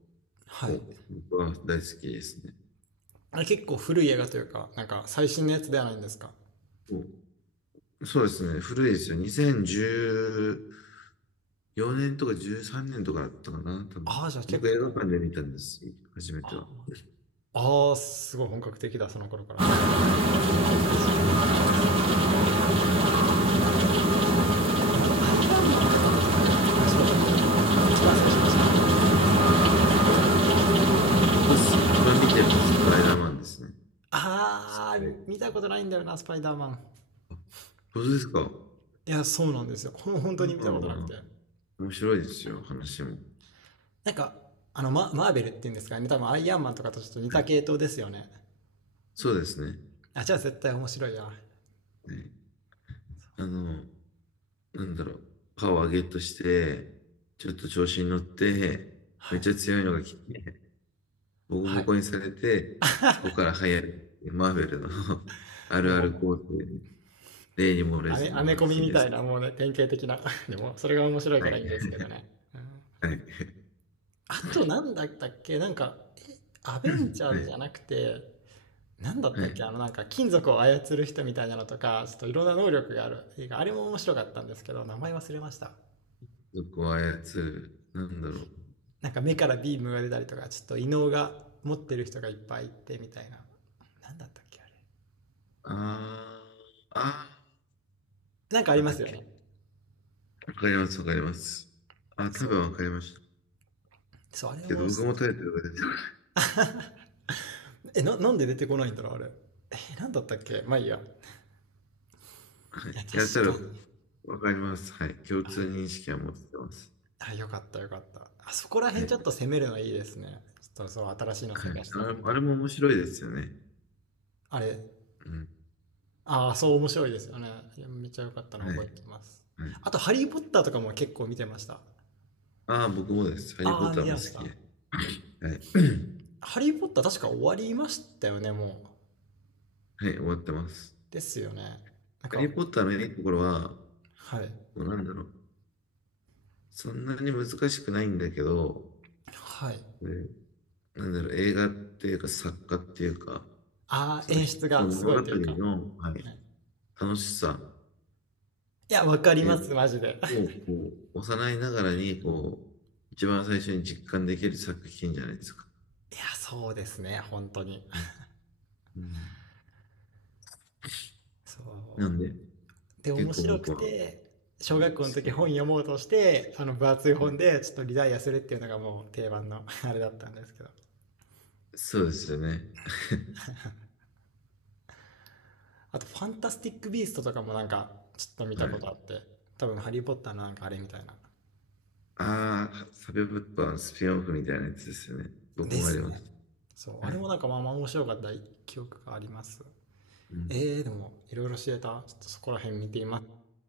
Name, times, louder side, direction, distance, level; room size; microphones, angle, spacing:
voice 1, 0.6-2.3 6.9-7.1 8.0-10.6 11.0-11.1 11.8-14.1 14.5-17.0 19.9-20.3 22.8-23.1 24.3-24.5 29.2-29.6 31.0-33.7 35.0-35.1 37.9-38.6 40.4-41.1 41.8-43.2 47.3-47.4 49.2-49.8 52.0-52.2 53.4-53.8 54.7-55.2 55.6-56.8 57.4-58.8 59.3-60.4 61.5-62.7 63.4-63.9 64.2-65.2 65.7-66.8 67.6-68.4 71.4-71.5 71.8-72.1 73.0-73.5 74.4-74.6 76.8-77.4 79.4-79.5 86.5-87.7 87.9-88.5 95.6-96.5 96.9-97.3 100.5-101.6 102.2-103.1 104.7-106.1 112.7-113.6 114.3-116.8 119.0-119.1 121.5-123.5 125.2-125.5 128.6-128.9 129.6-129.7 132.7-134.5 134.9-136.0 140.0-140.9 142.3-143.7 144.8-145.3 146.8-148.8 150.0-150.3 151.0-153.4 154.3-154.4 154.8-156.3 157.0-157.6 159.4-159.5 160.3-162.6 163.2-165.5 167.9-168.1 168.9-169.3 170.8-171.1 172.0-172.4 173.2-173.9 177.2-177.3 181.8-183.3 188.6-188.8 192.2-195.3 195.6-196.1 197.0-197.2 200.3-200.6, left 3 dB, 55° left, 0.9 m, -30 dB
voice 2, 3.3-6.3 14.1-14.9 16.4-16.9 17.5-20.0 20.9-22.0 22.3-23.3 24.9-29.5 34.1-36.8 37.5-37.7 39.1-41.2 44.1-44.4 44.7-48.3 50.1-51.4 59.2-59.5 61.6-61.8 62.8-63.3 65.3-66.1 67.2-67.4 68.1-72.2 72.5-72.8 74.3-76.4 76.6-78.2 79.0-85.7 89.0-91.4 91.6-93.4 94.0-94.3 98.5-99.2 102.4-102.5 104.3-105.0 106.4-106.9 107.3-109.4 109.7-111.4 112.9-113.6 115.4-115.6 117.2-120.4 120.8-121.9 124.5-124.8 126.3-129.2 129.7-131.8 133.6-134.5 135.6-135.7 136.4-138.8 141.1-141.8 142.2-142.5 144.2-144.5 149.3-149.8 153.9-155.4 156.2-156.4 158.9-160.4 166.1-168.1 169.1-169.3 171.6-172.0 173.0-174.1 174.6-180.7 182.8-182.9 183.4-183.7 185.9-187.9 188.4-189.2 189.6-191.1 195.6-196.2 196.9-198.4 198.7-199.5 200.5-203.2, right 4 dB, 85° right, 1.0 m, -29 dB
sound 1, 19.6-33.2, right 1 dB, 25° right, 1.8 m, -22 dB
28.0 x 14.5 x 10.0 m
head